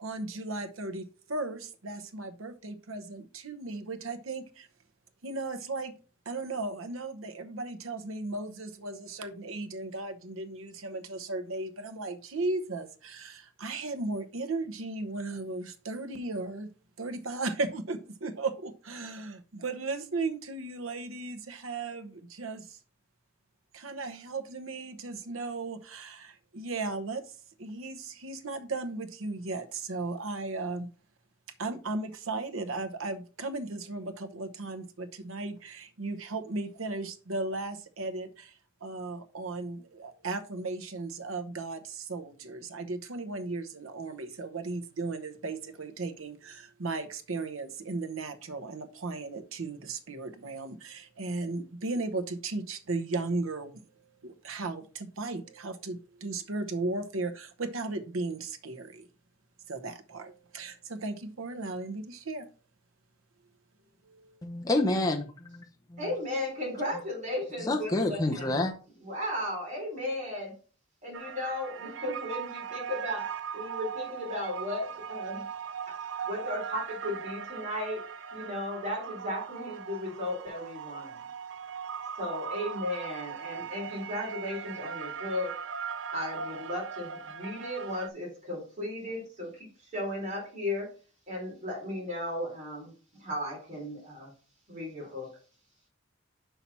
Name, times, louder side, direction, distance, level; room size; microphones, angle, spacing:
voice 1, 0.0-4.7 5.2-6.0 6.3-16.7 17.0-22.8 23.7-30.9 31.6-53.8 54.2-59.0 59.7-62.5 64.0-64.4, right 3 dB, 90° right, 0.9 m, -36 dB
voice 2, 64.4-66.0 67.7-68.7, left 2 dB, 20° left, 0.8 m, -28 dB
voice 3, 66.0-68.5 69.0-70.5 71.0-75.5 75.9-76.0 76.2-78.0 78.3-81.2 82.2-85.5 86.1-90.9 91.3-94.3 94.7-95.3, left 1 dB, 35° right, 3.7 m, -35 dB
sound 1, 71.1-88.1, right 7 dB, 65° right, 0.6 m, -39 dB
5.8 x 5.7 x 4.2 m
head